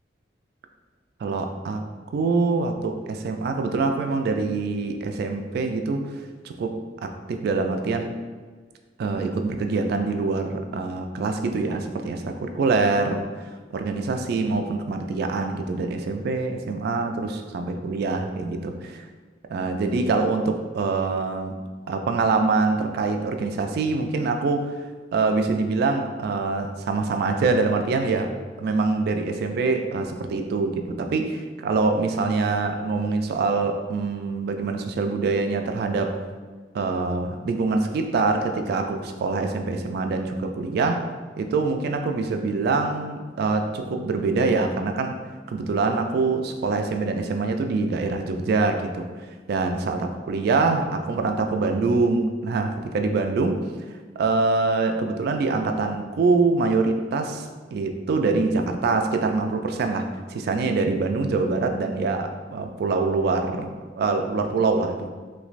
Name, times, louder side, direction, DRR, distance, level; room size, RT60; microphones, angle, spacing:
voice 1, 1.2-1.8 2.1-6.1 6.4-8.2 9.0-13.2 13.7-19.1 19.5-21.6 21.9-24.7 25.1-28.3 28.6-36.2 36.7-41.0 41.4-45.2 45.5-49.0 49.5-53.6 54.2-57.5 57.7-65.1, right 3 dB, 60° right, 5 dB, 0.3 m, -24 dB
3.1 x 3.1 x 2.5 m, 1.4 s
head